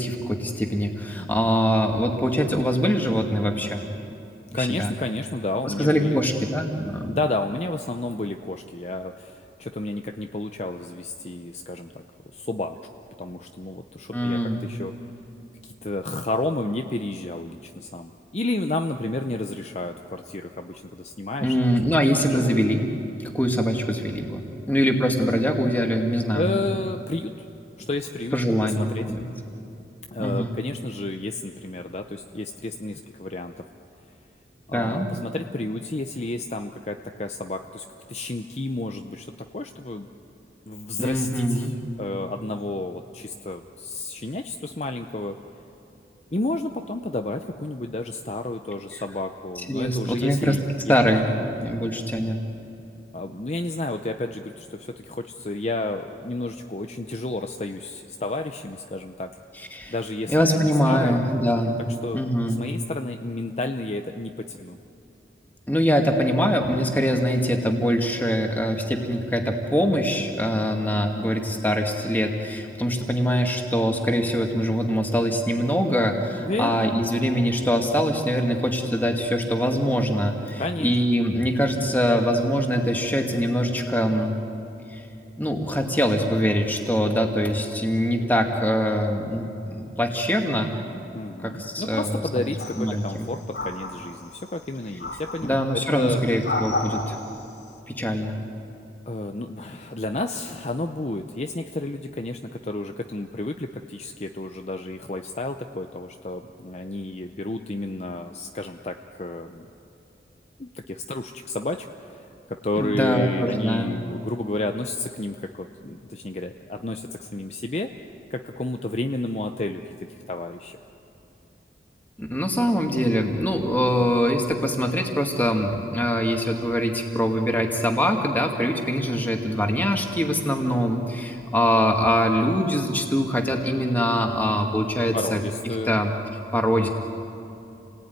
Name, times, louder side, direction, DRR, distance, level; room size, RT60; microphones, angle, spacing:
voice 1, 0.0-3.8 4.5-4.9 5.6-7.2 14.1-14.6 21.4-22.8 23.3-24.4 24.7-26.6 28.3-29.3 30.2-30.5 34.7-35.1 41.0-41.7 48.9-49.0 49.6-50.6 50.9-51.3 51.6-52.4 59.6-59.9 60.3-61.8 62.1-62.6 65.7-84.4 84.9-85.0 85.4-90.7 91.4-92.5 92.8-93.3 95.4-97.2 98.0-98.4 112.8-113.9 122.2-135.4 135.8-136.1 136.5-136.9, equal, 10° left, 2 dB, 2.1 m, -23 dB
voice 2, 4.5-6.2 7.1-11.9 12.3-12.8 13.2-14.9 15.6-22.5 26.3-27.5 27.9-28.3 28.6-29.0 30.1-33.5 34.7-40.1 40.7-45.4 46.3-50.6 50.8-51.0 51.3-51.5 53.1-59.3 59.9-61.2 62.0-62.2 62.6-64.8 70.9-71.4 76.4-77.0 80.6-81.0 91.1-96.2 99.1-109.7 110.6-117.9 118.3-120.0 120.3-120.8 135.1-135.9, left 2 dB, 40° left, 6 dB, 0.7 m, -31 dB
sound 1, 92.6-93.1 93.5-94.4 95.0-95.6 96.2-97.4, left 2 dB, 75° left, 2.8 m, -31 dB
29.5 x 19.0 x 9.5 m, 2.8 s
head